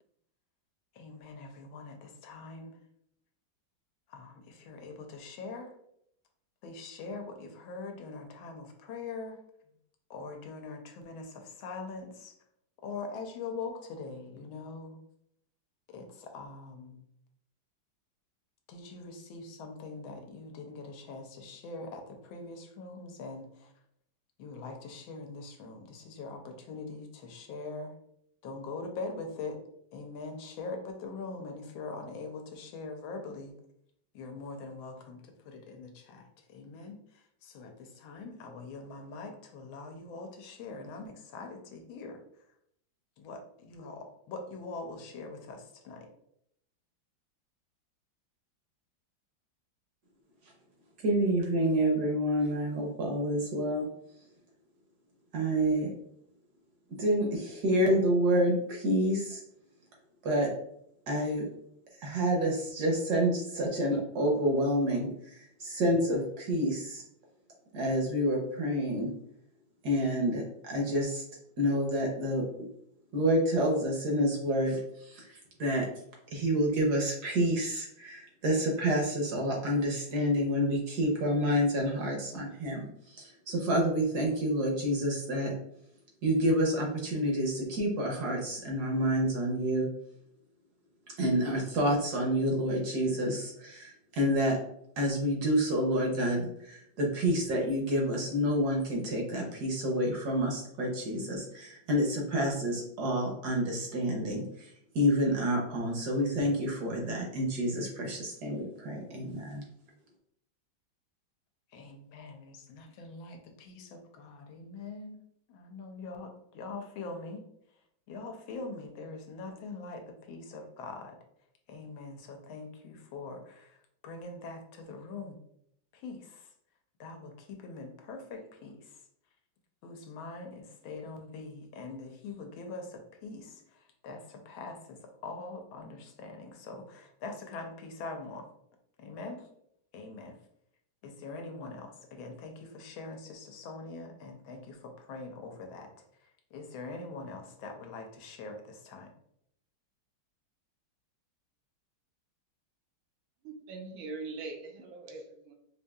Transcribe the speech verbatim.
Amen, everyone. At this time, um, if you're able to share, please share what you've heard during our time of prayer or during our two minutes of silence or as you awoke today. You know, it's, um, did you receive something that you didn't get a chance to share at the previous rooms and you would like to share in this room? This is your opportunity to share. Don't go to bed with it. Amen. Share it with the room. And if you're unable to share verbally, you're more than welcome to put it in the chat. Amen. So at this time, I will yield my mic to allow you all to share. And I'm excited to hear what you all, what you all will share with us tonight. Good evening, everyone. I hope all is well. I didn't hear the word peace, but I had a, just such an overwhelming sense of peace as we were praying. And I just know that the Lord tells us in His Word that He will give us peace that surpasses all understanding when we keep our minds and hearts on Him. So, Father, we thank you, Lord Jesus, that you give us opportunities to keep our hearts and our minds on you and our thoughts on you, Lord Jesus, and that as we do so, Lord God, the peace that you give us, no one can take that peace away from us, Lord Jesus, and it surpasses all understanding, even our own. So we thank you for that. In Jesus' precious name we pray. Amen. Amen. There's nothing like the peace of God. Amen. I know y'all, y'all feel me. Y'all feel me. There is nothing like the peace of God. Amen. So thank you for bringing that to the room. Peace. Thou will keep him in perfect peace, whose mind is stayed on thee, and that he will give us a peace that surpasses all understanding. So that's the kind of peace I want. Amen. Amen. Is there anyone else? Again, thank you for sharing, Sister Sonia, and thank you for praying over that. Is there anyone else that would like to share at this time? Been hearing lately. Hello, everyone.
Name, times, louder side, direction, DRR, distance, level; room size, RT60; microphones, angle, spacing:
voice 1, 1.0-2.8 4.1-5.7 6.6-9.4 10.1-12.3 12.8-15.0 15.9-17.0 18.7-23.7 24.4-27.9 28.4-29.6 29.9-33.5 34.1-37.0 37.4-42.2 43.2-46.1 111.7-115.2 115.5-117.4 118.1-121.1 121.7-123.8 124.0-125.4 125.9-126.5 127.0-128.9 129.8-133.6 134.0-138.4 139.0-139.5 139.9-140.3 141.0-145.9 146.5-149.1, left 3 dB, 85° left, 4 dB, 1.4 m, -43 dB
voice 2, 51.0-53.9 55.3-55.9 57.0-59.4 60.2-60.5 61.1-61.5 62.0-67.0 67.7-69.1 69.8-71.2 71.6-72.4 73.1-75.9 76.3-85.5 86.2-89.9 91.2-94.6 95.0-104.7 104.9-109.6, equal, 60° right, 0 dB, 1.2 m, -28 dB
voice 3, 153.4-155.5, right 3 dB, 80° right, 3 dB, 1.5 m, -42 dB
5.1 x 2.7 x 2.3 m, 0.73 s
omnidirectional pair, 2.2 m